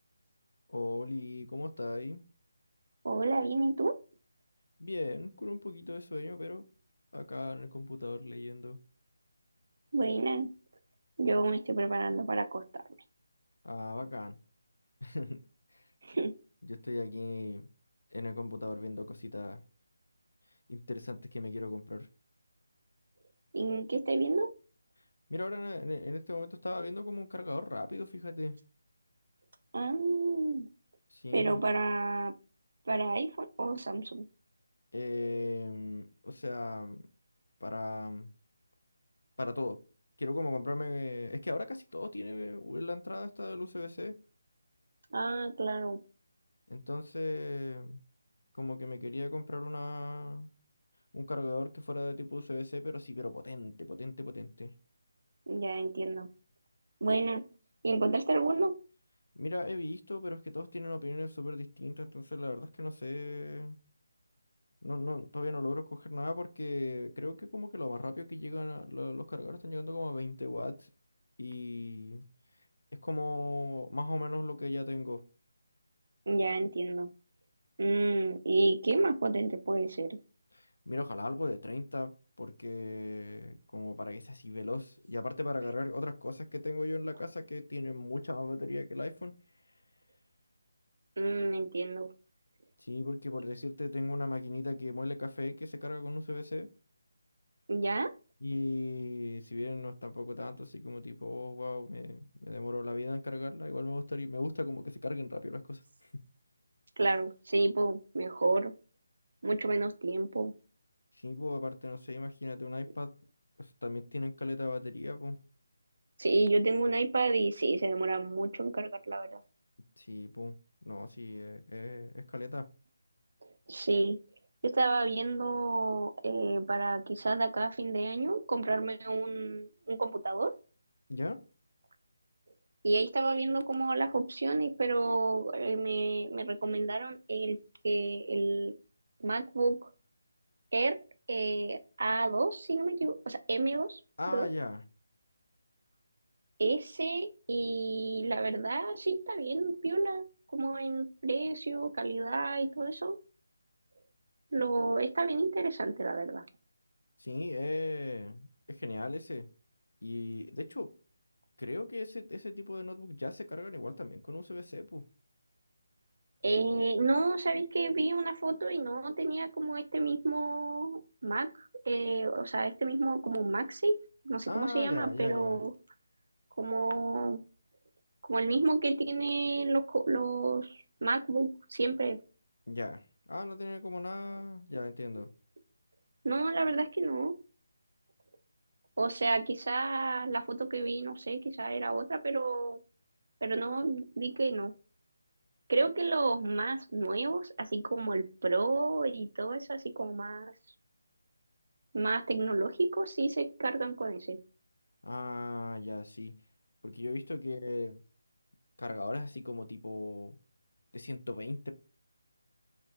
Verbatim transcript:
Oli, ¿cómo estáis? Hola, bien, ¿y tú? Bien, con un poquito de sueño, pero acá en el computador leyendo. Buena, yo me estoy preparando para acostarme. Ah, bacán. Yo estoy aquí en el computador viendo cositas interesantes que me quiero comprar. ¿En qué estáis viendo? Mira, ahora en, en este momento estaba viendo como un cargador rápido, fíjate. Ah, pero Sí, para, para iPhone o Samsung. em, o sea, para, para todo. Quiero como comprarme... Es que ahora casi todo tiene la entrada esta del U S B-C. Ah, claro. Entonces, como que me quería comprar una, un cargador que fuera de tipo U S B-C, pero sí, pero potente, potente, potente. Ya entiendo. Bueno, ¿y encontraste alguno? Mira, he visto, pero es que todos tienen opiniones súper distintas, entonces la verdad es que no sé, no, no, todavía no logro escoger nada porque creo que como que lo más rápido que llegan a- lo- los cargadores están llegando como a veinte watts y es como más o menos lo que ya tengo. Ya entiendo. Mm, ¿y qué más potente puede ser? Mira, ojalá algo de treinta porque como para que sea así veloz. Y aparte para cargar otras cosas que tengo yo en la casa que tienen mucha más batería que el iPhone. Mm, entiendo. Sí, porque por decirte, tengo una maquinita que muele café que se carga con U S B-C. ¿Ya? Y si bien no es tampoco tanto, así como tipo, oh, wow, me, me demoro la vida en cargarla, igual me gustaría, me gusta como que se carguen rápido las cosas. Claro, sí, pues mejor, mucho menos tiempo. Sí, pues aparte, no sé, imagínate un iPad, pues también tienen caleta de batería, pues. Sí, yo tengo un iPad y sí, se demora mucho en cargar, la verdad. Sí, pues, no, sí, es, es, es caleta. Sí, yo estaba viendo eh, para quizás de acá a fin de año comprarme un, un computador ¿Ya? y ahí estaba viendo como las opciones, pero eh, me, me recomendaron el, que el MacBook Air eh, A dos, si no me equivoco, o sea, M dos, Ah, perdón, ya. ese y la verdad sí está bien, piola, como en precio, calidad y todo eso, lo está bien interesante, la verdad. Sí, eh, es genial ese. Y de hecho, creo que ese, ese tipo de notebook ya se cargan igual también con U S B-C, pues. Eh, no, sabéis que vi una foto y no tenía como este mismo Mac, eh, o sea, este mismo como MagSafe, no sé cómo se Ah, ya, llama, ya, ya. pero como, como el mismo que tienen los, co- los MacBook siempre. Ya. Ah, no tiene como nada. Ya, entiendo. No, la verdad es que no. O sea, quizá la foto que vi, no sé, quizá era otra, pero, pero no, vi que no. Creo que los más nuevos, así como el Pro y todo eso, así como más más tecnológicos sí se cargan con ese. Ah, ya, sí. Porque yo he visto que cargadores así como tipo de ciento veinte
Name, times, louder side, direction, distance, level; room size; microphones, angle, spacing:
voice 1, 0.7-2.2 4.8-6.6 7.1-8.8 13.6-14.4 15.0-15.4 16.6-17.7 18.1-19.6 20.7-22.1 25.3-28.6 31.1-31.6 34.9-37.0 37.6-38.3 39.4-39.8 40.2-44.2 46.7-48.0 48.6-50.5 51.1-54.7 59.4-63.8 64.8-70.9 71.4-72.2 72.9-75.2 80.9-89.3 92.8-96.7 98.4-105.8 106.1-106.2 111.2-113.2 113.6-115.4 120.0-120.5 120.8-122.7 131.1-131.4 144.2-144.8 157.2-159.5 160.0-160.9 161.6-165.1 174.5-175.6 182.7-183.0 183.3-185.3 205.0-206.3 206.8-208.0 208.8-210.4 210.9-211.7, left 2 dB, 80° left, 0.4 m, -37 dB
voice 2, 3.0-3.9 9.9-10.5 11.2-12.8 16.0-16.3 23.5-24.5 29.7-30.7 31.3-32.3 32.9-34.3 45.1-46.0 55.5-56.3 57.0-57.4 57.8-58.7 76.3-77.1 77.8-80.2 91.2-92.1 97.7-98.1 107.0-108.7 109.4-110.5 116.2-119.4 123.4-124.2 124.6-130.5 132.8-137.6 137.8-138.7 139.2-139.9 140.7-141.0 141.3-144.0 144.3-144.5 146.6-150.2 150.5-153.2 154.5-156.4 166.4-174.0 174.2-175.7 176.6-177.4 178.3-182.2 186.2-187.3 189.0-192.8 193.4-194.7 195.7-200.5 201.9-204.4, right 3 dB, 65° right, 0.4 m, -30 dB
3.2 x 2.9 x 2.4 m
figure-of-eight pair, 160°, 0 cm